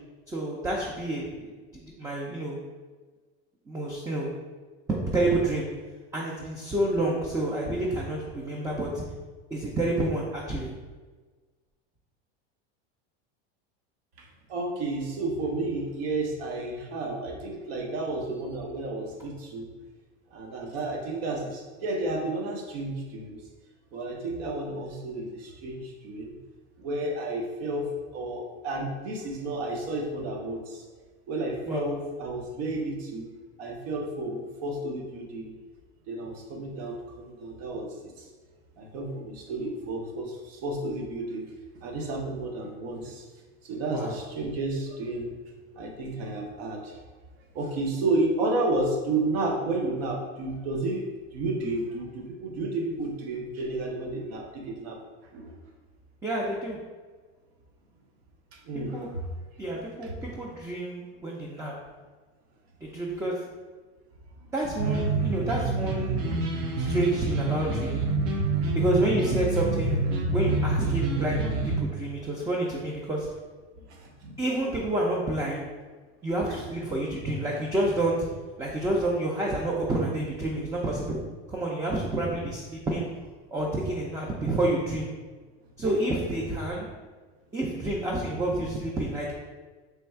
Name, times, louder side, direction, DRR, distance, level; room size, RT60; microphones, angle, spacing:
voice 1, 0.3-1.5 1.8-2.6 3.7-4.3 4.9-5.7 6.1-9.0 9.5-10.7 31.7-31.9 43.9-44.2 56.2-56.8 58.9-59.1 59.6-61.7 62.8-63.4 64.5-66.4 66.8-68.0 68.7-70.0 70.3-73.3 74.4-75.7 76.2-78.3 78.6-81.2 81.5-83.1 83.5-85.1 85.8-86.9 87.5-89.3, right 1 dB, 10° right, -3 dB, 0.4 m, -29 dB
voice 2, 14.2-19.7 20.3-23.4 23.9-26.3 26.8-30.8 31.3-33.3 33.6-35.5 36.1-38.3 38.8-41.5 41.8-43.2 43.6-45.3 45.7-47.0 47.5-51.1 51.3-55.0 55.3-55.5 58.5-59.3 60.0-60.1 68.6-68.7 73.9-74.4 76.5-76.6, right 2 dB, 75° right, 1 dB, 0.9 m, -32 dB
sound 1, 64.8-71.8, right 3 dB, 45° right, 0.7 m, -27 dB
3.4 x 2.3 x 4.4 m, 1.4 s
supercardioid pair, 120°, 31 cm